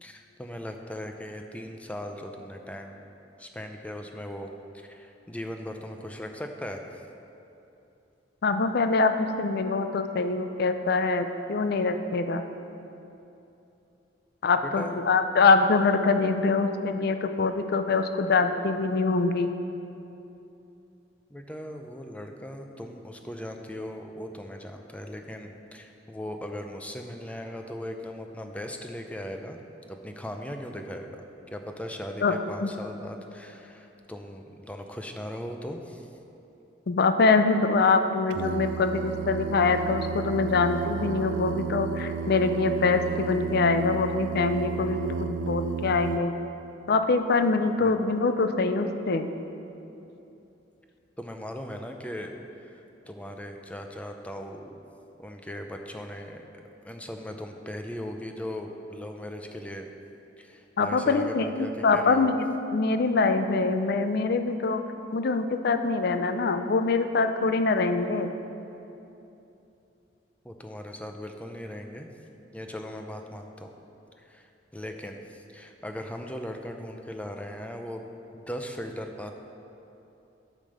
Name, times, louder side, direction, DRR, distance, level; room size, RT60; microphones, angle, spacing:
voice 1, 0.0-3.1 3.4-4.5 4.8-6.8 14.6-15.0 21.3-29.6 29.9-31.2 31.5-36.1 47.8-48.0 51.2-52.3 52.6-52.8 53.1-54.8 55.2-56.4 56.8-59.9 60.4-62.3 70.4-72.1 72.5-73.7 74.2-78.0 78.3-79.3, left 1 dB, 5° left, 4 dB, 0.5 m, -38 dB
voice 2, 8.4-12.4 14.4-19.5 32.2-32.3 36.9-46.3 46.9-49.3 60.8-62.5 62.7-64.8 65.1-68.3, left 3 dB, 60° left, 8 dB, 0.5 m, -24 dB
Singing, 38.3-46.2, right 6 dB, 80° right, 0.3 m, -33 dB
8.9 x 5.2 x 6.5 m, 2.8 s
head